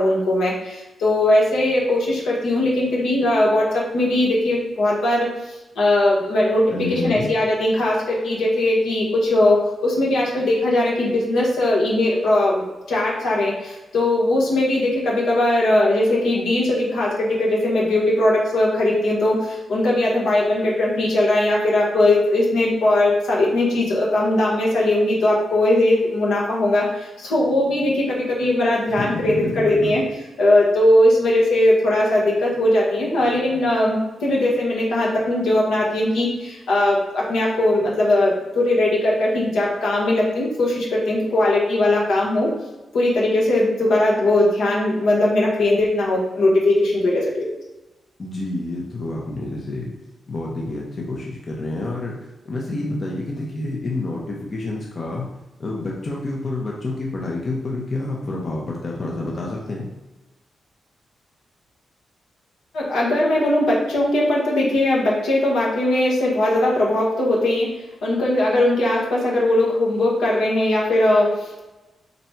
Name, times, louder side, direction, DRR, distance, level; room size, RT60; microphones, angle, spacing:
voice 1, 0.0-5.3 5.7-12.6 12.9-30.0 30.4-42.5 42.9-47.4 62.7-71.6, left 1 dB, 85° left, -4 dB, 1.3 m, -19 dB
voice 2, 6.7-7.3 28.9-30.0 48.2-49.9 50.3-52.2 52.4-55.3 55.6-59.9, left 2 dB, 45° left, -2 dB, 0.7 m, -28 dB
4.0 x 2.2 x 4.4 m, 1.1 s
cardioid pair, 85°, 0 cm